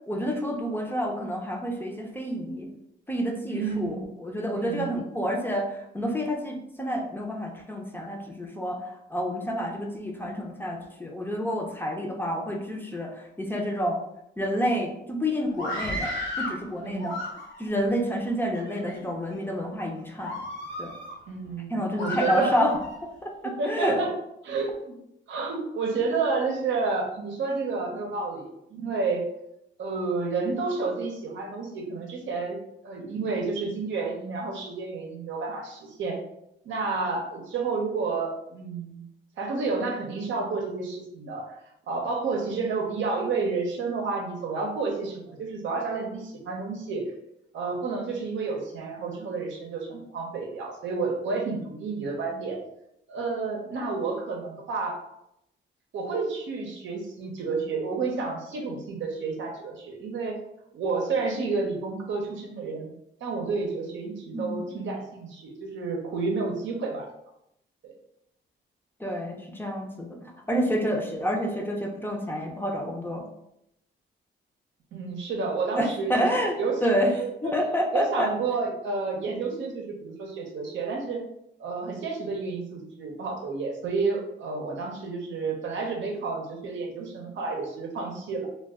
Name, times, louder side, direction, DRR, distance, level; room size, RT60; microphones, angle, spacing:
voice 1, 0.0-2.7 3.1-14.0 14.4-17.2 17.6-20.3 20.8-20.9 21.7-22.8 23.4-24.1 64.3-64.7 69.0-73.3 75.8-77.1 77.4-78.3, equal, 10° left, 0 dB, 0.5 m, -29 dB
voice 2, 3.5-4.1 4.6-4.9 16.8-17.1 21.3-22.6 23.4-24.1 24.4-25.0 25.3-29.3 29.8-36.2 36.6-39.0 39.4-41.5 41.9-47.1 47.5-52.6 53.1-55.0 55.9-60.4 60.7-62.9 63.2-67.1 67.8-67.9 74.9-76.1 76.4-76.8 77.1-77.6 77.9-81.2 81.6-88.5, right 4 dB, 75° right, 1 dB, 0.7 m, -30 dB
Screaming, 15.5-16.6 17.0-17.7 18.4-19.0 19.5-19.7 20.2-21.2 22.0-23.0, left 1 dB, 70° left, 0.7 m, -34 dB
2.3 x 2.3 x 3.4 m, 0.80 s
cardioid pair, 80°, 20 cm